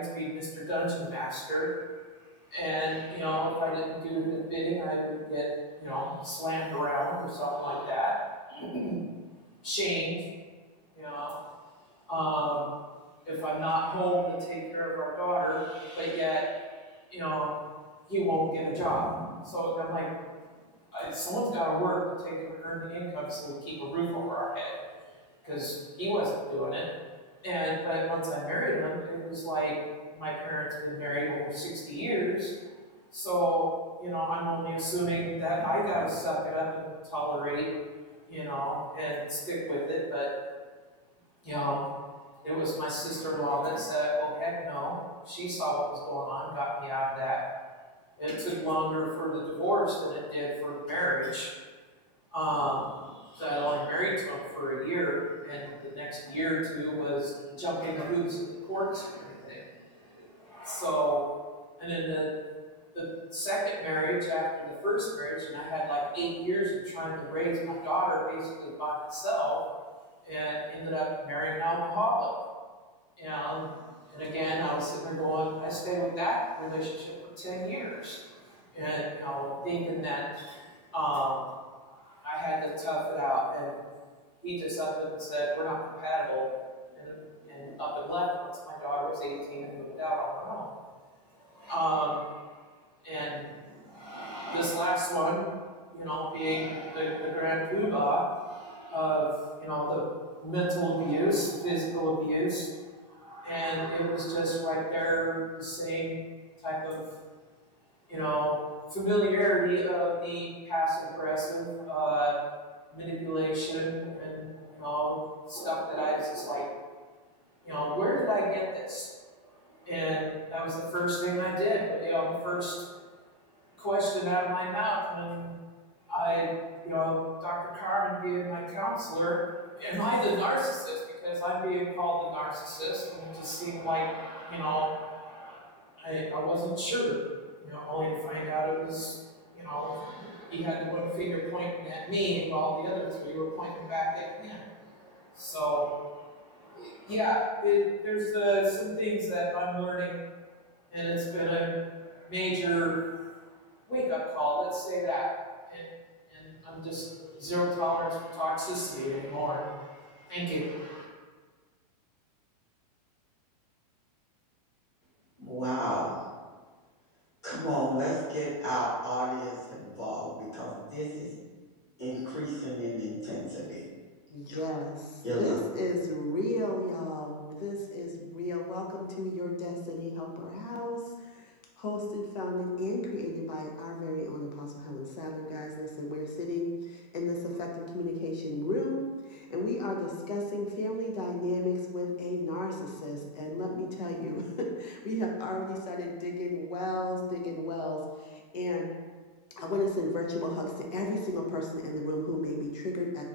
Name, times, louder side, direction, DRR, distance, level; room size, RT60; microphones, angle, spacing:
voice 1, 0.0-1.7 2.5-5.4 5.8-8.2 8.5-9.0 9.6-10.2 10.9-11.4 12.1-12.7 13.2-16.7 17.1-17.5 18.1-20.0 20.9-24.7 25.4-26.8 27.4-29.7 30.1-32.5 33.1-33.7 34.0-37.6 38.3-40.3 41.4-41.8 42.4-45.0 45.2-47.4 48.2-51.5 52.3-61.2 61.8-62.3 62.9-63.0 63.3-69.6 70.2-72.3 73.2-73.7 74.1-78.4 78.7-81.4 81.8-83.8 84.4-86.4 86.9-87.2 87.5-90.7 91.6-92.3 93.0-95.5 95.9-100.0 100.4-102.7 103.1-106.2 106.6-107.0 108.1-108.6 108.9-112.3 112.9-115.1 115.5-116.7 117.6-119.1 119.8-122.9 123.8-125.5 126.1-126.5 126.8-127.2 127.4-135.7 136.0-137.2 137.6-139.2 139.5-146.0 146.5-150.1 150.9-151.7 152.1-153.1 153.9-155.2 155.7-155.8 156.3-161.0, equal, 35° left, -10 dB, 1.1 m, -31 dB
voice 2, 165.4-166.2 167.4-171.3 172.0-173.8 175.2-175.5, equal, 15° left, -10 dB, 0.8 m, -32 dB
voice 3, 174.3-181.5 181.8-198.9 199.6-203.2, left 1 dB, 85° left, 1 dB, 0.6 m, -33 dB
2.5 x 2.2 x 2.5 m, 1.4 s
supercardioid pair, 175°, 21 cm